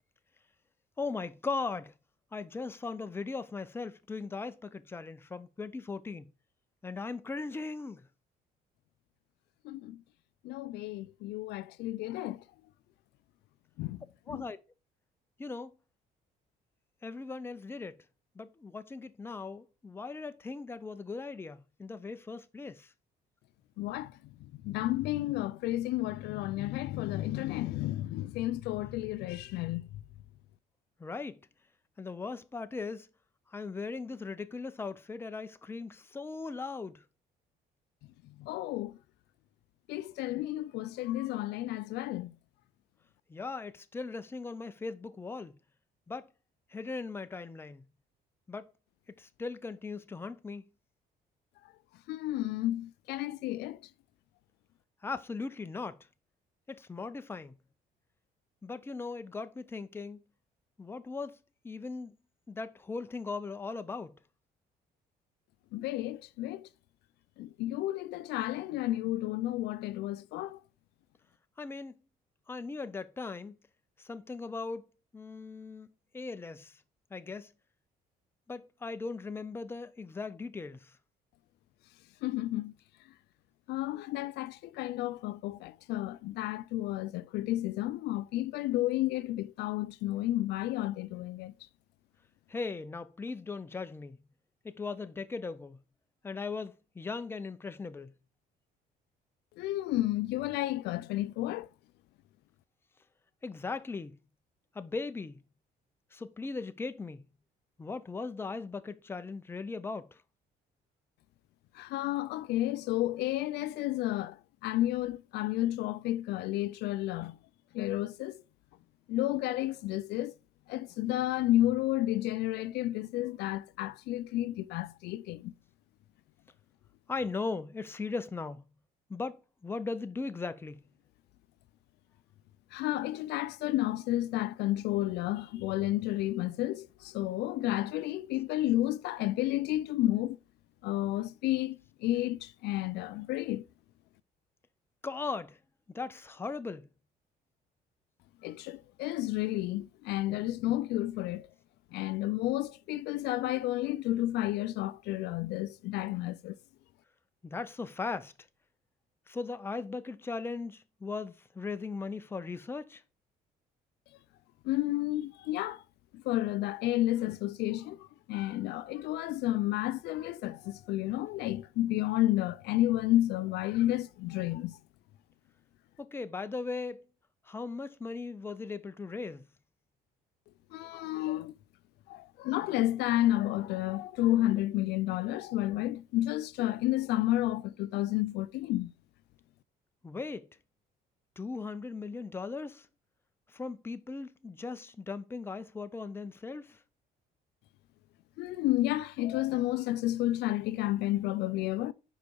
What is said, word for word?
Oh my god! I just found a video of myself doing the ice bucket challenge from twenty fourteen and I'm cringing! No way, you actually did it. Was I? You know, everyone else did it. But watching it now, why did I think that was a good idea in the very first place? What? Dumping uh, freezing water on your head for the internet? Seems totally rational. Right. And the worst part is, I'm wearing this ridiculous outfit and I screamed so loud. Oh, please tell me you posted this online as well. Yeah, it's still resting on my Facebook wall, but hidden in my timeline. But it still continues to haunt me. Hmm, can I see it? Absolutely not. It's mortifying. But you know, it got me thinking, what was even that whole thing all, all about? Wait, wait. You did the challenge and you don't know what it was for? I mean, I knew at that time something about mm, A L S, I guess, but I don't remember the exact details. Uh, that's actually kind of uh, perfect. Uh, that was a criticism. Uh, people doing it without knowing why are they doing it. Hey, now please don't judge me. It was a decade ago, and I was young and impressionable. Hmm, you were like uh, twenty-four? Exactly, a baby. So please educate me. What was the ice bucket challenge really about? Uh, okay, so A N S is uh, amyo- amyotrophic uh, lateral uh, sclerosis, Lou Gehrig's disease. It's the neurodegenerative disease that's absolutely devastating. I know it's serious now, but what does it do exactly? Uh, it attacks the nerve cells that control uh, voluntary muscles. So, gradually, people lose the ability to move, uh, speak, eat, and uh, breathe. God, that's horrible. It is really, and there is no cure for it. And most people survive only two to five years after uh, this diagnosis. That's so fast. So the ice bucket challenge was raising money for research? Mm, yeah, for the A L S Association, and uh, it was uh, massively successful. You know, like beyond uh, anyone's uh, wildest dreams. Okay, by the way, how much money was it able to raise? Mm, not less than about uh, two hundred million dollars worldwide, just uh, in the summer of two thousand fourteen. Wait, two hundred million dollars from people just dumping ice water on themselves? Hmm, yeah, it was the most successful charity campaign probably ever.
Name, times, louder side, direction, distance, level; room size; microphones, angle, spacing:
voice 1, 1.0-1.9 2.3-6.3 6.8-8.0 14.3-14.6 15.4-15.7 17.0-18.0 18.4-22.9 31.0-31.4 32.0-33.1 33.5-37.0 43.3-45.5 46.1-46.3 46.7-47.8 48.5-48.7 49.2-50.6 55.0-56.0 56.7-57.5 58.6-60.2 60.8-61.4 61.6-62.1 62.5-64.1 71.6-72.0 72.5-73.5 74.0-74.8 75.1-75.9 76.1-76.8 77.1-77.5 78.5-80.9 92.5-94.2 94.6-95.8 96.2-98.1 103.4-104.2 104.7-105.4 106.1-107.2 107.8-110.2 127.1-128.6 129.1-130.8 145.0-145.6 145.9-146.9 157.4-158.3 159.3-163.0 176.0-177.0 177.5-179.4 190.0-190.5 191.4-192.9 193.5-196.8, left 4 dB, 15° left, 0.5 m, -38 dB
voice 2, 9.6-10.0 10.4-12.4 13.8-14.4 23.8-24.1 24.5-29.9 38.3-39.0 39.9-42.3 52.1-53.8 65.7-66.7 67.4-70.6 82.2-82.7 83.7-91.5 99.6-101.7 111.7-114.4 114.6-117.4 117.7-118.4 119.1-120.3 120.7-125.5 132.7-140.4 140.8-143.6 148.4-151.5 151.9-156.6 164.6-165.8 166.1-174.8 180.7-181.5 182.1-188.9 198.4-201.9, left 15 dB, 80° left, 0.4 m, -31 dB
5.0 x 4.7 x 4.6 m
cardioid pair, 110°, 17 cm